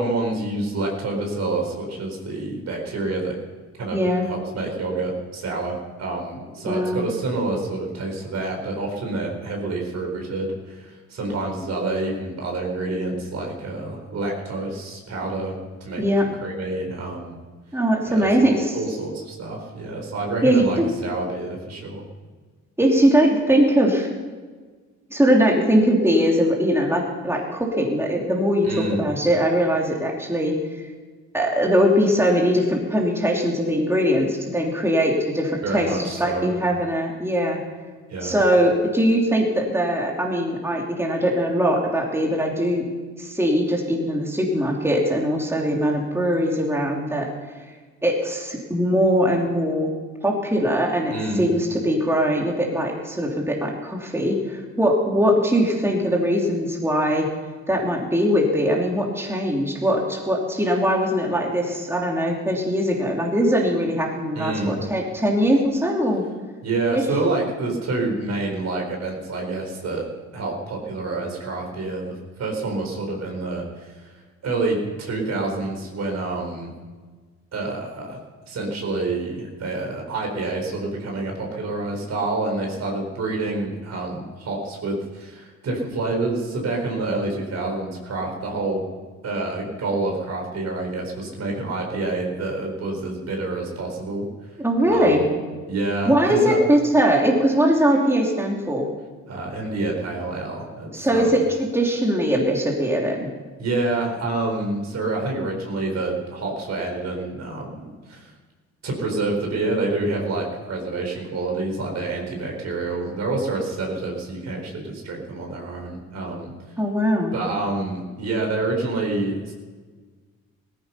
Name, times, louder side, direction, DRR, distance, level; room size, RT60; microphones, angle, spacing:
voice 1, 0.0-3.4 3.8-16.0 16.4-17.3 18.0-22.0 28.6-29.0 35.6-36.6 38.1-38.4 51.1-51.5 64.3-64.8 66.6-70.1 70.3-74.1 74.4-76.7 77.5-78.2 78.5-88.8 89.2-94.2 94.9-95.2 95.7-96.6 99.3-101.3 103.6-108.3 108.8-116.5 117.3-119.5, right 2 dB, 60° right, 1 dB, 4.4 m, -27 dB
voice 2, 3.9-4.2 6.7-7.0 16.0-16.2 17.7-18.8 20.4-20.8 22.8-24.1 25.1-30.5 31.3-37.6 38.2-42.8 43.2-47.3 48.0-49.9 50.2-57.3 57.7-66.2 66.9-67.0 94.6-95.2 96.1-98.9 100.9-101.4 101.7-103.3 116.8-117.3, equal, 10° right, -1 dB, 3.1 m, -21 dB
17.5 x 14.5 x 5.7 m, 1.4 s
cardioid pair, 90°, 30 cm